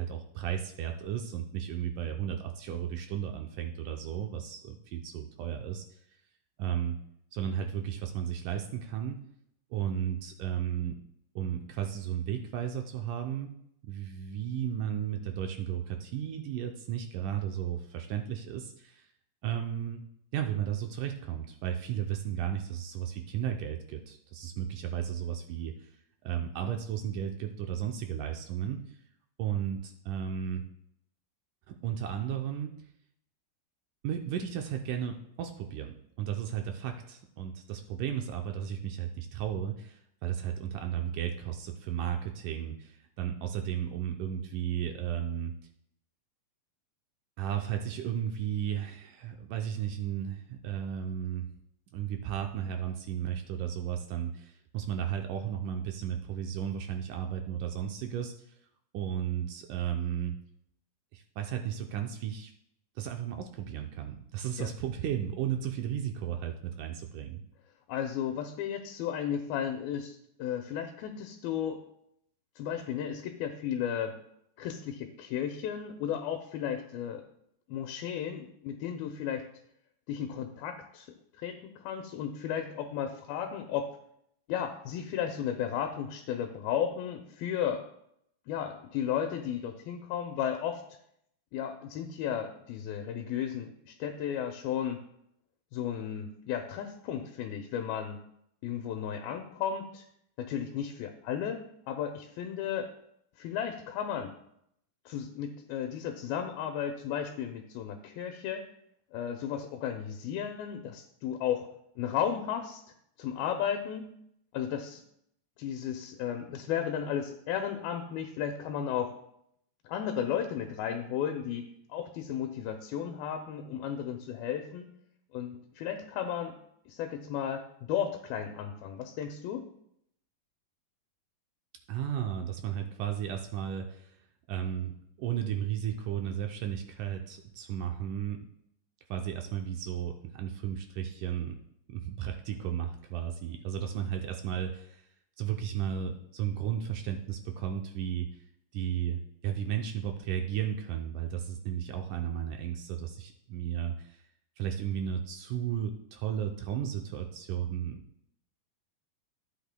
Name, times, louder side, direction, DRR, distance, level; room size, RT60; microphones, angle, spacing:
voice 1, 0.0-5.8 6.6-7.0 7.3-9.2 9.7-11.0 11.4-13.5 13.8-19.1 19.4-20.0 20.3-25.9 26.2-28.8 29.4-30.6 31.8-32.8 34.0-45.5 47.4-51.5 51.9-58.3 58.9-60.4 61.1-62.5 63.0-67.4 131.9-134.2 134.5-138.5 139.1-141.6 141.9-145.0 145.4-148.3 148.7-154.2 154.6-158.0, right 9 dB, 75° right, 4 dB, 2.0 m, -34 dB
voice 2, 67.9-71.8 72.6-74.2 74.6-77.3 77.7-79.4 80.1-81.1 81.4-83.9 84.5-87.8 88.5-90.8 91.5-95.0 95.7-98.2 98.6-100.0 100.4-102.9 103.4-104.3 105.1-108.6 109.1-111.7 112.0-112.8 113.2-114.1 114.5-115.0 115.6-119.1 119.9-121.6 121.9-124.9 125.3-126.6 126.9-129.6, left 9 dB, 85° left, 5 dB, 2.5 m, -34 dB
13.5 x 8.1 x 2.2 m, 0.73 s
omnidirectional pair, 4.2 m